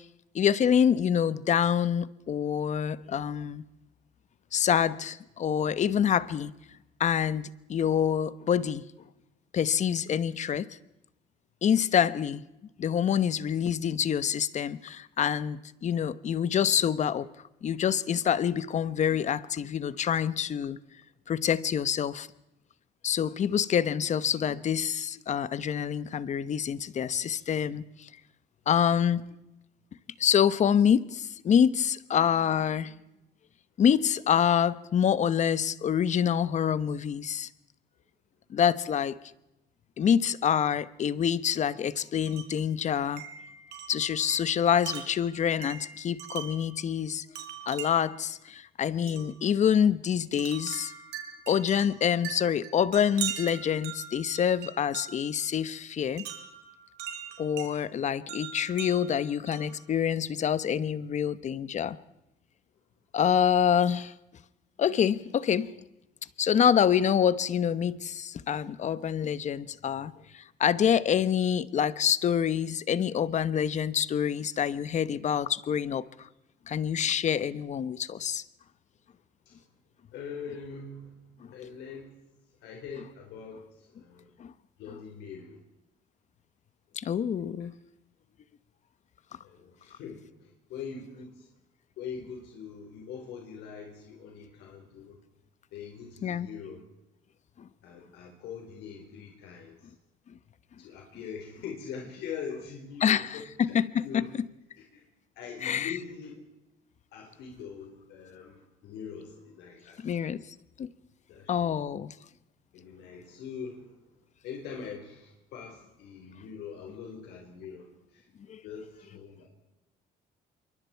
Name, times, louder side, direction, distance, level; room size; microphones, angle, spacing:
voice 1, 0.3-3.6 4.5-6.5 7.0-8.8 9.5-10.7 11.6-12.4 12.8-17.3 17.6-20.8 21.3-22.3 23.0-28.1 28.7-29.2 30.2-32.9 33.8-37.5 38.5-39.2 40.0-43.2 43.9-47.3 47.7-50.9 51.5-56.3 57.4-62.0 63.1-64.1 64.8-65.7 66.4-76.3 76.7-78.4 81.4-81.5 84.4-84.5 87.0-87.7 96.2-96.5 97.6-97.7 103.0-104.2 105.6-105.9 110.0-110.4 110.8-110.9 111.5-112.1 118.5-118.6, left 8 dB, 45° left, 1.0 m, -26 dB
Wind chime, 42.2-42.6 43.2-46.7 47.3-48.2 49.1-49.3 50.4-55.3 56.2-57.7 58.3-59.8, right 9 dB, 85° right, 3.9 m, -41 dB
voice 2, 80.1-81.1 81.5-82.1 82.6-84.3 84.8-85.6 87.6-87.7 89.4-91.5 92.0-95.2 95.7-96.8 97.8-100.0 100.8-103.8 104.0-104.3 104.8-105.0 105.3-106.4 107.1-110.3 111.3-111.8 112.7-114.0 114.4-119.5, left 6 dB, 85° left, 4.5 m, -43 dB
26.0 x 23.5 x 4.6 m
cardioid pair, 110°, 17 cm